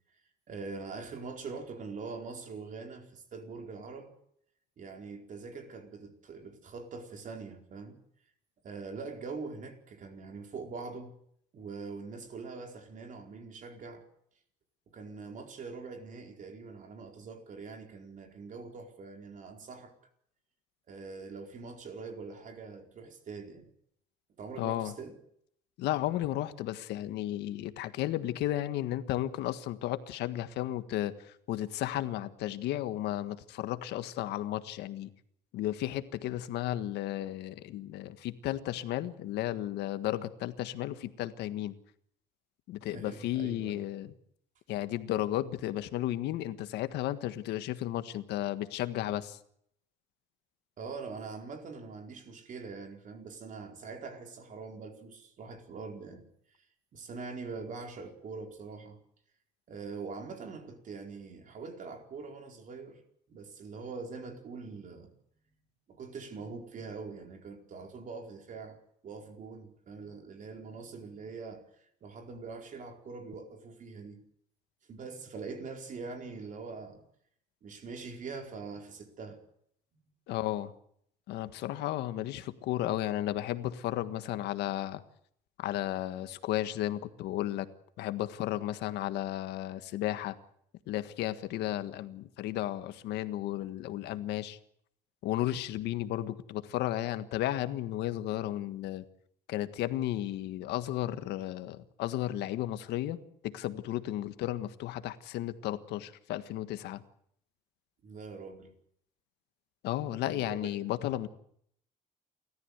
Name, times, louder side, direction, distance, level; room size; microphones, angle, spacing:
voice 1, 0.5-4.1 4.8-8.0 8.6-11.2 11.5-14.0 14.9-19.9 20.9-23.7 24.4-25.2 42.8-43.9 50.8-56.2 56.9-59.0 59.7-63.0 63.3-65.1 65.9-68.8 69.0-74.2 74.9-77.0 77.6-79.4 108.0-108.7 110.0-110.9, right 4 dB, 50° right, 4.6 m, -43 dB
voice 2, 24.6-24.9 25.8-35.1 35.5-41.7 42.7-44.1 44.7-49.4 80.3-80.7 81.3-85.0 85.6-87.7 88.0-90.4 90.9-94.6 95.2-99.0 99.5-107.0 109.8-111.3, left 14 dB, 85° left, 1.6 m, -34 dB
28.5 x 14.0 x 8.2 m
cardioid pair, 110°, 17 cm